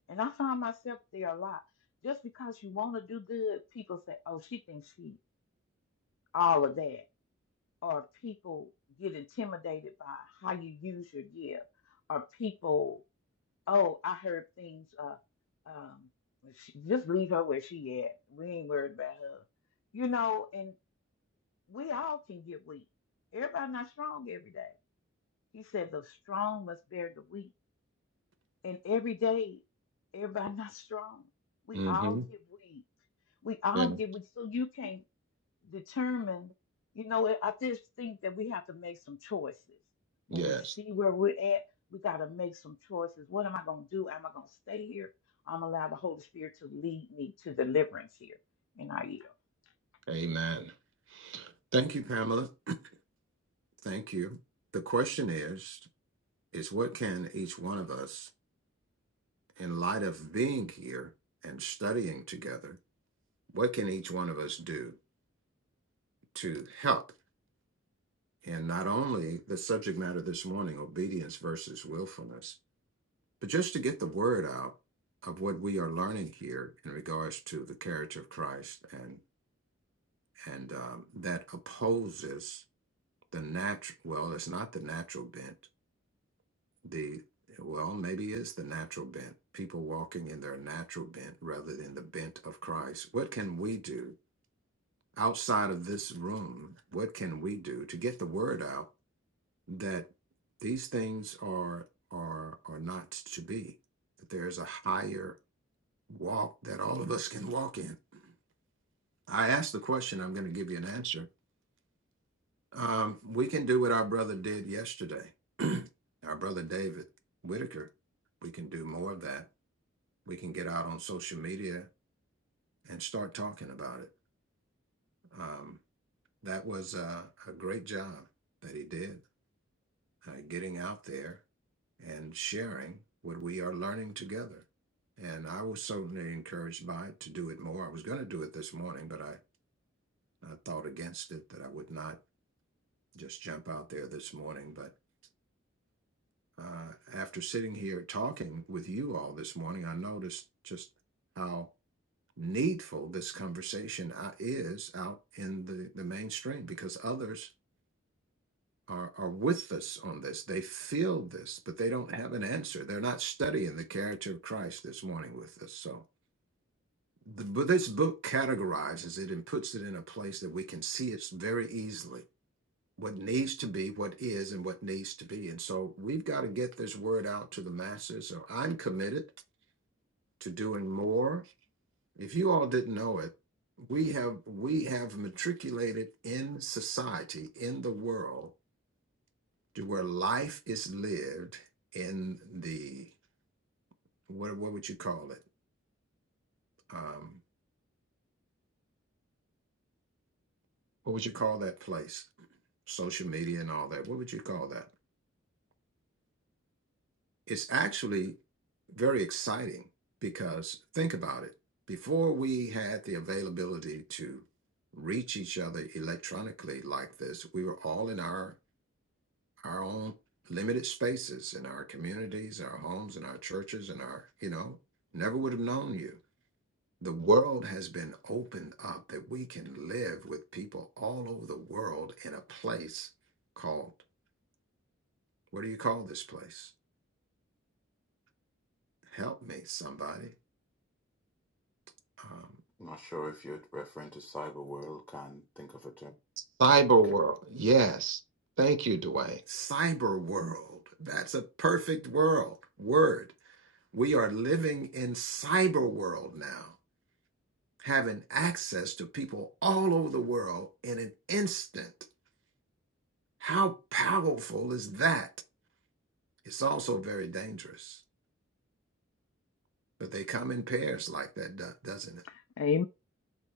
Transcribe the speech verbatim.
And I find myself there a lot. Just because you want to do good, people say, oh, she thinks she all of that. Or people get intimidated by how you use your gift. Or people, oh, I heard things, uh, um, she, just leave her where she at. We ain't worried about her. You know, and we all can get weak. Everybody not strong every day. He said the strong must bear the weak. And every day, everybody not strong. We mm-hmm. all get weak. We all mm-hmm. get weak. So you can't determine, you know, I just think that we have to make some choices. When yes. we see where we're at, we got to make some choices. What am I going to do? Am I going to stay here? I'm allowed the Holy Spirit to lead me to deliverance here. And I yield. Amen. Thank you, Pamela. Thank you. The question is, is what can each one of us, in light of being here and studying together, what can each one of us do to help in not only the subject matter this morning, obedience versus willfulness, but just to get the word out of what we are learning here in regards to the character of Christ and and um, that opposes the natural, well, it's not the natural bent. The, well, maybe it's the natural bent. People walking in their natural bent rather than the bent of Christ. What can we do outside of this room? What can we do to get the word out that these things are are are not to be? That there's a higher walk that all of us can walk in. I asked the question, I'm going to give you an answer. Um, we can do what our brother did yesterday. Our brother David Whitaker. We can do more of that. We can get out on social media and start talking about it. Um, that was uh, a great job that he did, uh, getting out there and sharing what we are learning together. And I was certainly encouraged by it to do it more. I was going to do it this morning, but I, I thought against it, that I would not just jump out there this morning. But uh, after sitting here talking with you all this morning, I noticed just how needful this conversation is out in the, the mainstream, because others are, are with us on this. They feel this, but they don't have an answer. They're not studying the character of Christ this morning with us. So the, but this book categorizes it and puts it in a place that we can see it very easily. What needs to be, what is, and what needs to be. And so we've got to get this word out to the masses. So I'm committed to doing more. If you all didn't know it, we have we have matriculated in society, in the world, to where life is lived in the, what what would you call it? Um, what would you call that place? Social media and all that. What would you call that? It's actually very exciting, because think about it. Before we had the availability to reach each other electronically like this, we were all in our our own limited spaces, in our communities, our homes, and our churches, and our, you know, never would have known you. The world has been opened up that we can live with people all over the world in a place called, what do you call this place? Help me, somebody. Um, Not sure if you're referring to cyber world. Can't think of a term. Cyber world. Yes. Thank you, Dwayne. Cyber world. That's a perfect world word. We are living in cyber world now, having access to people all over the world in an instant. How powerful is that? It's also very dangerous. But they come in pairs like that, doesn't it? Amen.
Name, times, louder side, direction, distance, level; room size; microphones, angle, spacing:
voice 1, 0.1-1.6 2.0-5.2 6.3-7.0 7.8-8.7 9.0-11.6 12.1-13.0 13.7-15.2 15.7-16.1 16.4-19.4 19.9-20.7 21.7-22.8 23.3-24.7 25.5-27.5 28.6-29.6 30.1-31.2 31.7-32.2 32.7-32.8 33.4-35.0 35.7-36.5 37.0-39.5 40.3-41.6 41.9-45.1 45.5-48.4 48.8-49.3 272.2-272.9, left 6 dB, 75° left, 0.4 m, -34 dB
voice 2, 31.7-32.2 33.7-34.0 40.3-40.8 50.1-50.7 51.1-52.8 53.8-54.4 54.7-55.8 56.5-58.3 59.6-61.1 61.4-62.8 63.5-65.0 66.3-67.0 68.4-72.6 73.4-74.7 75.2-79.2 80.4-82.6 83.3-85.6 86.8-87.2 87.5-94.1 95.2-98.9 99.7-100.1 100.6-101.8 102.1-103.7 104.3-105.3 106.1-108.3 109.3-111.3 112.7-115.3 115.6-115.9 116.2-117.1 117.4-117.9 118.4-119.4 120.3-121.9 122.8-124.1 125.3-125.8 126.4-128.3 128.6-129.2 130.2-131.4 132.0-134.6 135.2-139.4 140.4-142.2 143.1-144.9 146.6-150.9 151.4-151.7 152.4-157.5 158.9-166.0 167.3-172.2 173.0-179.3 180.4-181.4 182.2-183.3 183.8-188.5 189.7-191.6 191.9-193.1 194.3-195.4 196.9-197.4 201.1-202.2 202.9-204.8 207.5-208.4 208.9-209.9 210.2-211.5 211.9-214.4 214.9-218.5 219.6-220.1 220.5-224.8 225.1-226.2 227.0-233.1 233.6-233.9 235.5-236.7 239.1-240.3 242.2-242.6 246.4-248.2 248.6-253.3 253.9-256.7 257.8-261.9 263.4-265.3 266.5-268.0 270.0-272.2, right 4 dB, 70° right, 0.8 m, -34 dB
voice 3, 242.8-246.2 247.1-247.2, equal, 10° left, 0.6 m, -42 dB
5.4 x 4.2 x 4.2 m
head